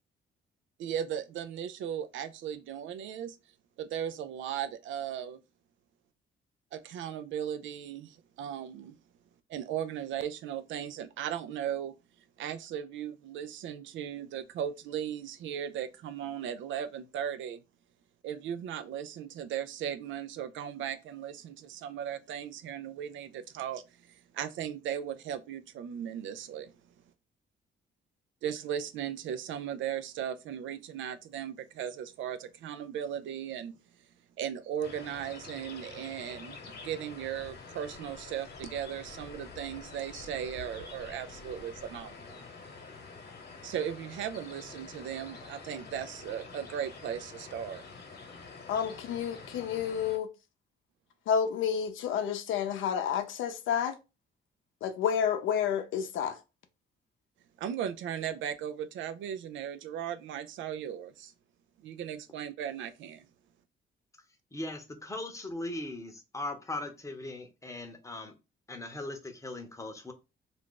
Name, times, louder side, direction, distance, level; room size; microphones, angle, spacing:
voice 1, 0.8-3.4 3.8-5.4 6.7-9.0 9.5-11.9 12.4-17.6 18.2-26.7 28.4-33.8 34.4-36.6 36.8-42.4 43.6-47.8 57.6-61.3 61.8-63.3, right 9 dB, 75° right, 0.4 m, -37 dB
sound 1, 34.8-50.2, left 4 dB, 55° left, 1.0 m, -47 dB
voice 2, 48.7-50.3 51.3-54.0 54.8-56.4, left 8 dB, 80° left, 0.6 m, -30 dB
voice 3, 64.5-68.3 68.7-70.1, left 2 dB, 15° left, 0.7 m, -39 dB
2.5 x 2.3 x 3.7 m
cardioid pair, 90°, 20 cm